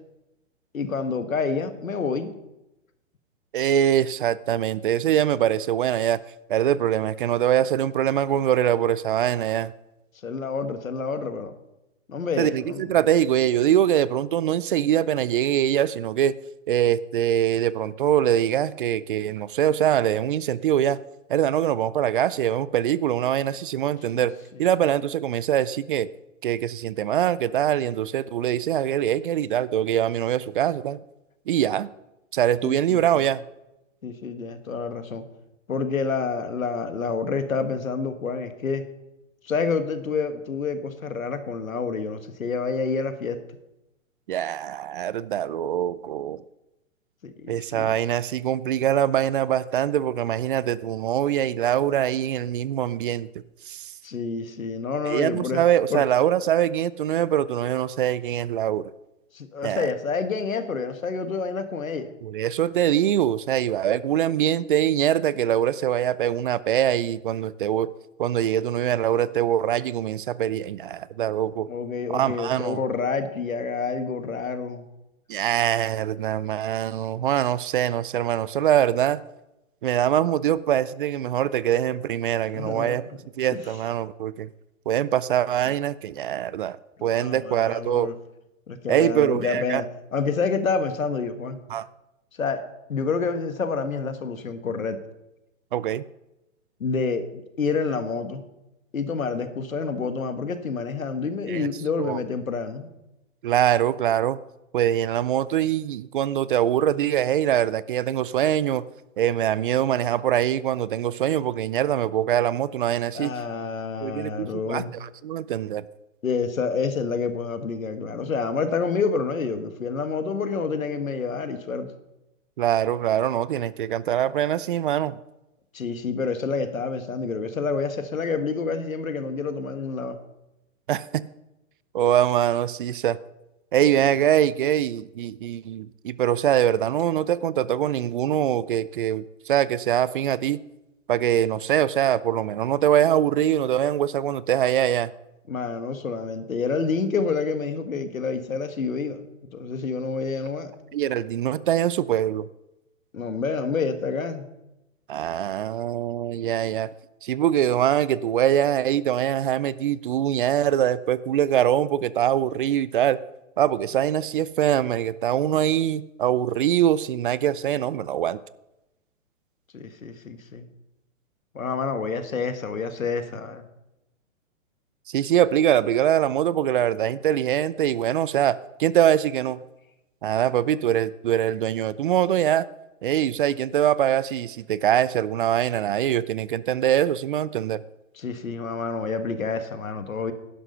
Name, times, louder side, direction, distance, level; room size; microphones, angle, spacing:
voice 1, 0.7-2.4 10.2-11.5 12.1-13.0 24.1-24.3 32.6-33.3 34.0-35.2 35.7-38.8 39.4-43.4 47.2-48.0 54.0-55.6 55.9-56.0 59.3-62.1 71.7-74.9 82.5-83.2 83.5-83.6 85.6-85.7 87.0-88.1 88.7-91.6 92.4-95.0 96.8-98.4 98.9-102.9 113.1-114.9 116.2-121.9 125.7-130.2 145.5-149.3 149.5-150.7 153.1-154.4 169.7-170.7 171.5-173.7 188.2-190.3, left 5 dB, 80° left, 1.8 m, -28 dB
voice 2, 3.5-6.2 6.5-9.7 12.4-16.4 16.7-21.0 21.3-24.3 24.6-26.1 26.4-31.0 31.5-31.9 32.3-33.4 44.3-46.4 47.5-53.3 53.6-53.9 55.0-58.9 59.6-59.9 62.2-67.9 68.2-71.7 72.1-72.8 75.3-79.2 79.8-83.0 83.4-84.5 84.9-88.1 88.9-89.8 91.7-91.9 95.7-96.0 101.5-101.7 102.0-102.2 103.4-104.4 104.7-108.8 109.2-113.3 114.0-115.8 122.6-125.2 130.9-131.2 131.9-133.2 133.7-140.6 141.1-145.1 150.9-152.5 155.1-156.9 157.2-163.2 163.6-168.4 175.1-179.6 180.2-182.6 183.0-187.8, right 11 dB, 40° right, 0.5 m, -23 dB
11.5 x 11.5 x 5.6 m
hypercardioid pair, 130°, 40 cm